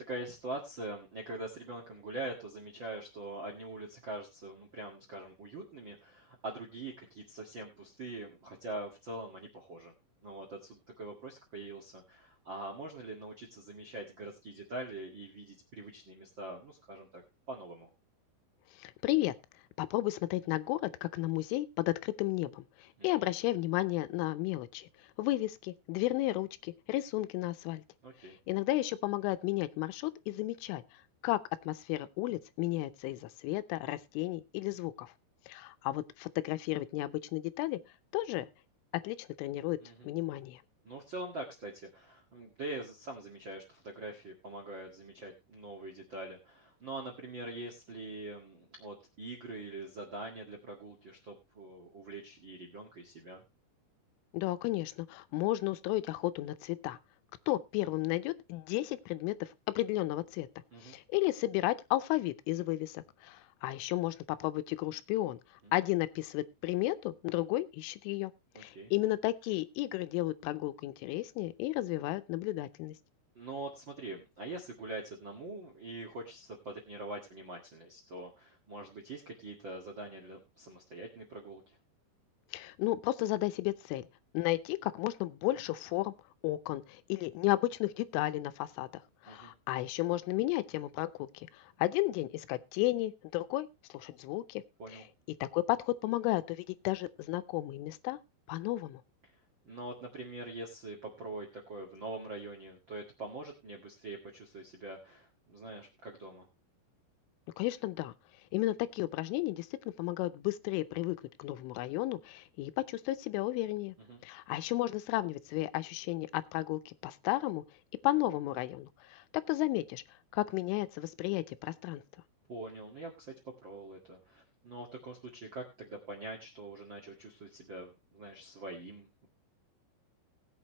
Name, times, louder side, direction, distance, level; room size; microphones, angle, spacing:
voice 1, 0.0-9.9 10.2-17.2 17.5-17.9 23.0-23.1 28.0-28.4 39.8-40.1 40.8-53.4 60.7-61.0 65.6-65.7 68.5-68.9 73.3-81.8 89.2-89.5 94.8-95.1 99.2-99.4 99.6-106.5 114.0-114.2 122.5-129.3, right 2 dB, 65° right, 1.2 m, -44 dB
voice 2, 18.8-19.3 19.8-24.9 25.2-27.8 28.5-30.8 31.2-35.1 35.5-37.8 38.1-38.5 38.9-39.8 40.0-40.6 54.3-57.0 57.5-59.5 59.8-60.5 60.8-65.4 65.7-72.9 82.5-84.1 84.3-86.1 86.4-94.6 94.9-95.0 95.4-98.2 98.5-99.0 107.6-108.1 108.5-114.0 114.2-117.6 118.0-120.0 120.3-122.0, left 17 dB, 90° left, 3.3 m, -33 dB
19.0 x 8.3 x 3.0 m
omnidirectional pair, 5.5 m